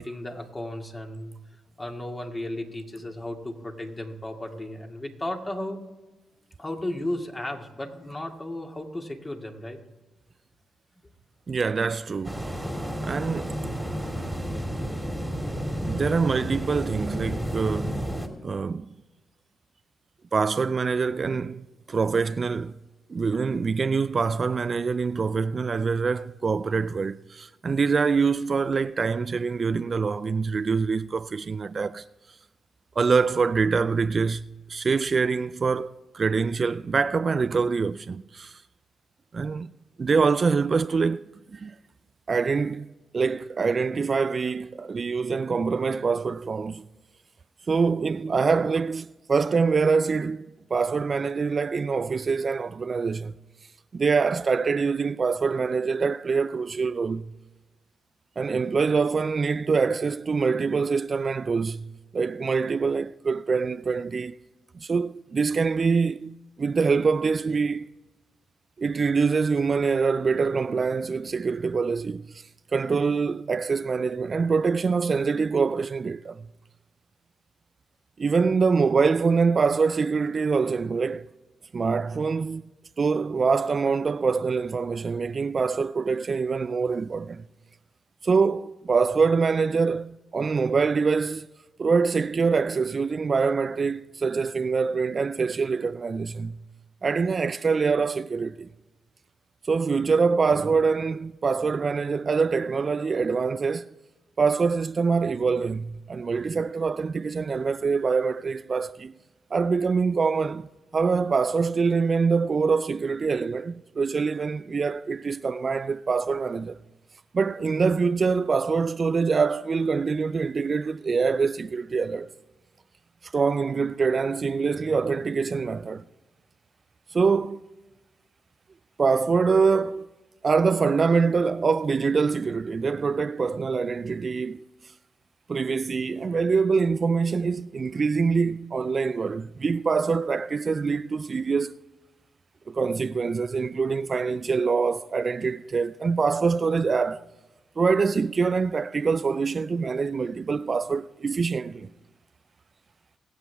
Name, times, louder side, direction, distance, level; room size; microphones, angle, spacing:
voice 1, 0.0-5.8 6.6-9.8, left 1 dB, 25° left, 2.2 m, -34 dB
voice 2, 11.5-12.5 13.0-13.6 15.8-18.1 18.4-18.9 20.3-22.7 23.1-32.0 33.0-38.6 39.3-39.7 40.0-41.2 41.5-41.7 42.3-42.9 43.1-46.9 47.7-50.4 50.7-53.3 53.9-57.3 58.4-64.4 64.7-67.9 68.8-72.4 72.7-76.5 78.2-81.3 81.7-82.6 83.0-87.4 88.2-91.5 91.8-96.6 97.0-98.7 99.7-103.9 104.4-109.1 109.5-110.7 110.9-116.8 117.3-122.3 123.2-126.0 127.1-127.6 129.0-130.1 130.4-134.6 135.5-141.8 142.7-147.3 147.8-151.9, right 5 dB, 45° right, 0.3 m, -25 dB
sound 1, 12.2-18.3, equal, 5° right, 2.4 m, -31 dB
23.5 x 8.0 x 3.5 m
supercardioid pair, 50°, 0 cm